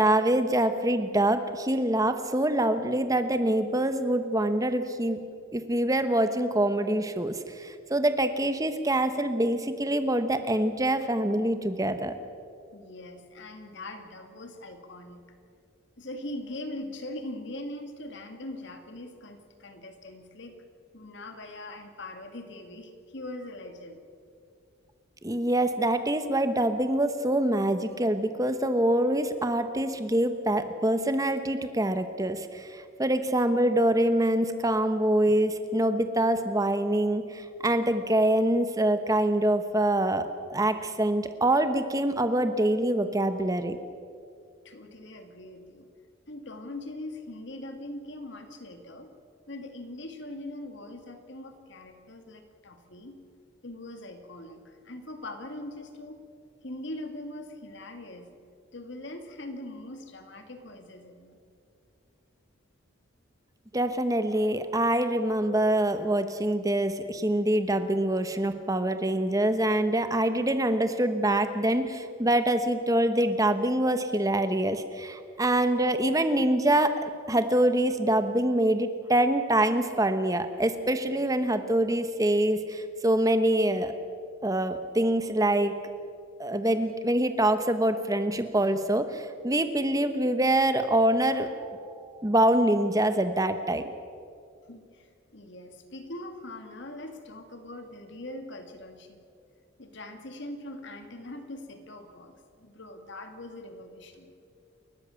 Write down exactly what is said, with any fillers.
Travis Jeffrey dubbed. He laughed so loudly that the neighbors would wonder if he if we were watching comedy shows. So the Takeshi's Castle basically brought the entire family together. Yes, and that dub was iconic. So he gave literal Indian names to random Japanese con- contestants like Munabaya and Parvati Devi. He was a legend. Yes, that is why dubbing was so magical because the voice artist gave pa- personality to characters. For example, Doraemon's calm voice, Nobita's whining, and the Gaian's uh, kind of uh, accent all became our daily vocabulary. Totally agree with you. And Tom and Jerry's Hindi dubbing came much later, but the English original voice acting of characters like Tuffy, it was iconic. And for Power Rangers too, Hindi dubbing was hilarious. The villains had the most dramatic voices ever. Definitely, I remember watching this Hindi dubbing version of Power Rangers, and I didn't understood back then. But as you told, the dubbing was hilarious, and uh, even Ninja Hattori's dubbing made it ten times funnier, especially when Hattori says so many uh, uh, things like uh, when when he talks about friendship also. We believed we were honor bound ninjas at that time. Yes, speaking of honor, let's talk about the real cultural shift. The transition from antenna to set top box. Bro, that was a revolution.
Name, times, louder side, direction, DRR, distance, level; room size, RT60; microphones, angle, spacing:
voice 1, 0.0-5.2 5.5-12.1 25.2-43.8 63.7-76.9 77.3-83.9 84.4-85.7 86.4-93.9, right 1 dB, 15° right, 9 dB, 1.1 m, -25 dB
voice 2, 12.7-15.2 16.0-20.6 20.9-24.0 44.6-45.9 46.3-49.1 49.5-53.2 53.6-56.2 56.6-58.4 58.7-61.4 94.7-99.2 99.8-104.3, left 1 dB, 55° left, 6 dB, 2.2 m, -41 dB
29.5 x 14.0 x 7.1 m, 2.4 s
head